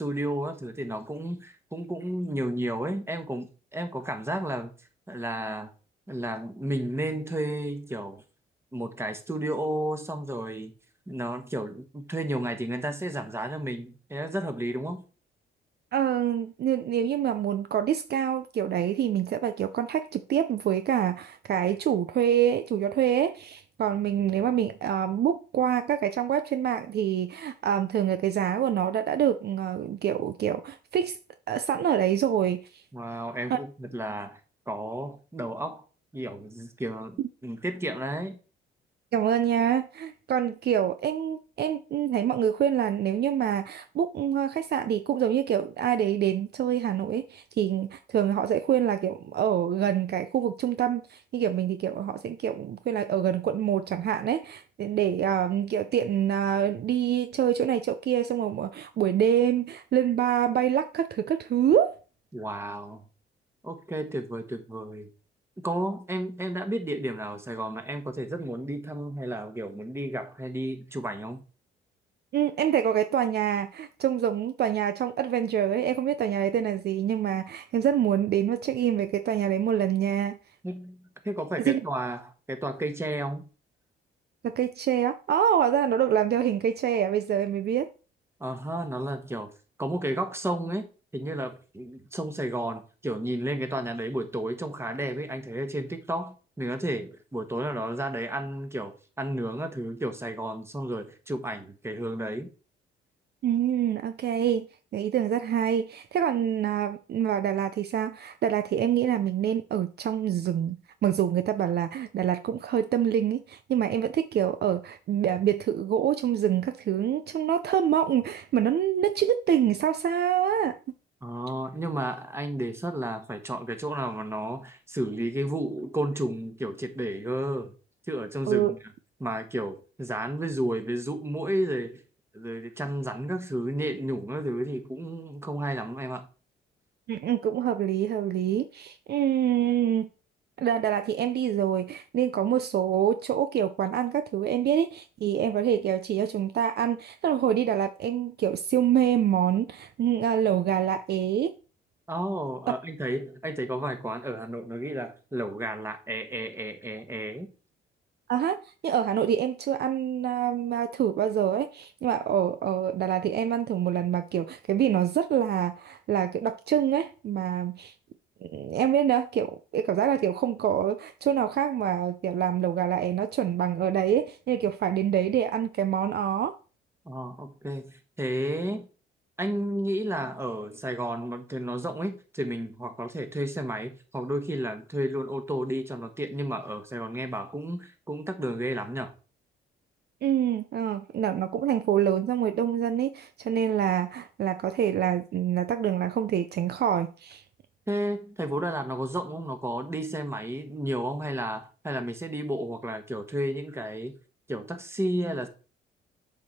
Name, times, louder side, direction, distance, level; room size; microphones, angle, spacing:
voice 1, 0.0-4.7 5.1-5.7 6.1-8.2 8.7-10.7 11.1-15.0 32.9-34.4 34.7-35.8 36.1-38.4 62.3-63.0 63.6-65.1 65.6-71.4 80.6-83.4 88.4-89.5 89.8-90.9 91.1-102.5 121.2-127.7 128.1-128.8 129.2-132.0 132.3-136.3 152.1-157.5 177.0-178.9 179.4-189.1 197.9-204.2 204.5-205.5, right 1 dB, 10° right, 1.4 m, -32 dB
voice 2, 15.9-31.2 31.5-32.6 33.5-33.6 39.1-62.0 72.3-80.4 81.6-81.8 84.4-87.9 103.4-104.7 104.9-110.8 111.0-120.8 128.5-128.7 137.1-140.1 140.6-151.5 158.3-158.6 158.8-167.9 168.4-176.5 190.2-197.4, right 10 dB, 55° right, 0.5 m, -26 dB
7.3 x 4.9 x 4.2 m
cardioid pair, 90°, 20 cm